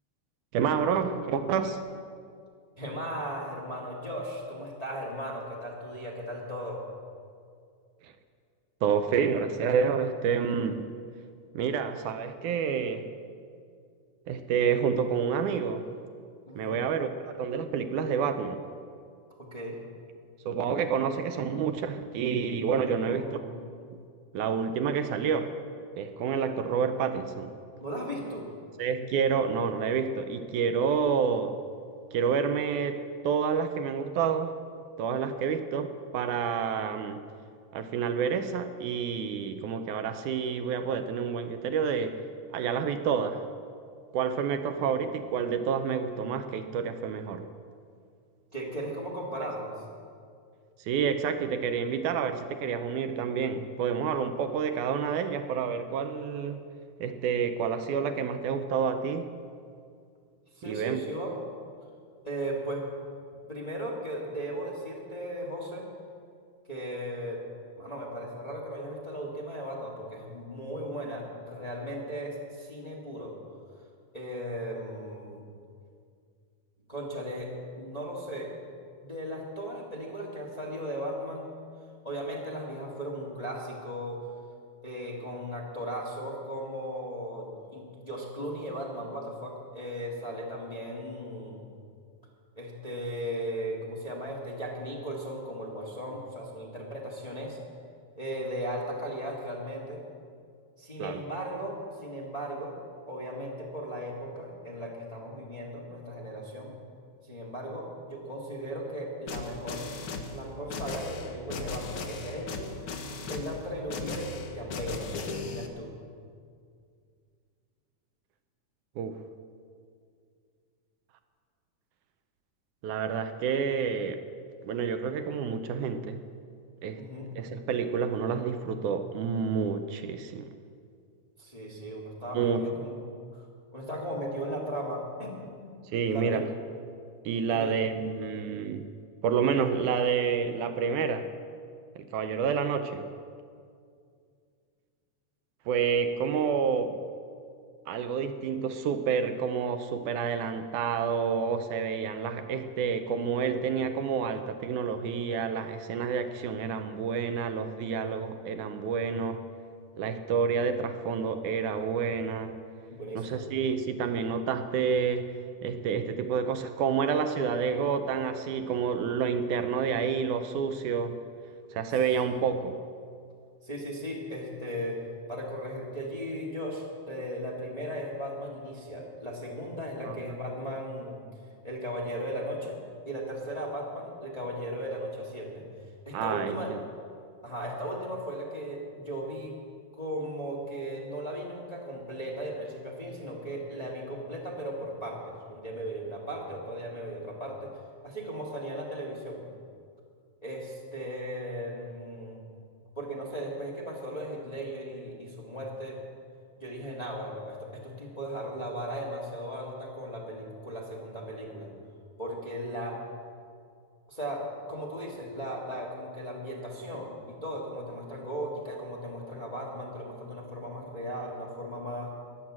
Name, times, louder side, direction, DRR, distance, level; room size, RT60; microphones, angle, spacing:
voice 1, 0.5-1.8 8.8-10.9 11.5-13.1 14.3-15.9 16.6-18.6 20.5-23.4 24.3-25.5 26.0-27.5 28.8-31.6 32.1-34.5 35.0-37.2 37.7-42.2 42.5-43.5 44.1-47.5 50.8-56.6 57.0-59.3 60.6-61.0 101.0-101.2 119.0-119.2 122.8-124.2 124.6-126.2 126.8-127.0 127.3-130.5 132.3-132.9 135.9-136.5 137.3-138.9 139.2-141.3 142.0-143.1 145.7-147.0 147.9-159.5 160.0-162.6 163.2-165.3 165.6-171.2 171.7-172.8 180.1-180.3 186.1-186.8, right 6 dB, 80° right, 9 dB, 2.1 m, -29 dB
voice 2, 2.8-6.8 16.5-16.8 19.4-19.8 23.0-23.5 27.8-28.5 44.8-44.9 48.5-49.7 60.5-61.3 62.2-62.9 63.5-65.9 66.7-67.4 67.8-73.4 74.1-75.4 76.9-78.5 79.0-81.5 82.0-84.3 84.8-91.7 92.5-97.6 98.2-100.0 100.8-102.8 103.0-106.7 107.3-115.9 127.0-127.3 131.4-133.0 133.3-133.5 133.7-135.7 136.1-136.5 137.5-137.8 162.9-163.4 173.6-175.0 175.3-181.2 181.6-182.8 183.0-185.6 186.0-186.7 187.4-189.5 190.0-197.7 198.0-199.4 200.4-202.5 202.9-206.0 206.6-211.7 212.2-213.0 214.1-222.1, equal, 15° left, -3 dB, 1.3 m, -37 dB
sound 1, 109.3-115.7, left 3 dB, 60° left, 1.4 m, -37 dB
14.5 x 10.5 x 7.4 m, 2.2 s
omnidirectional pair, 3.6 m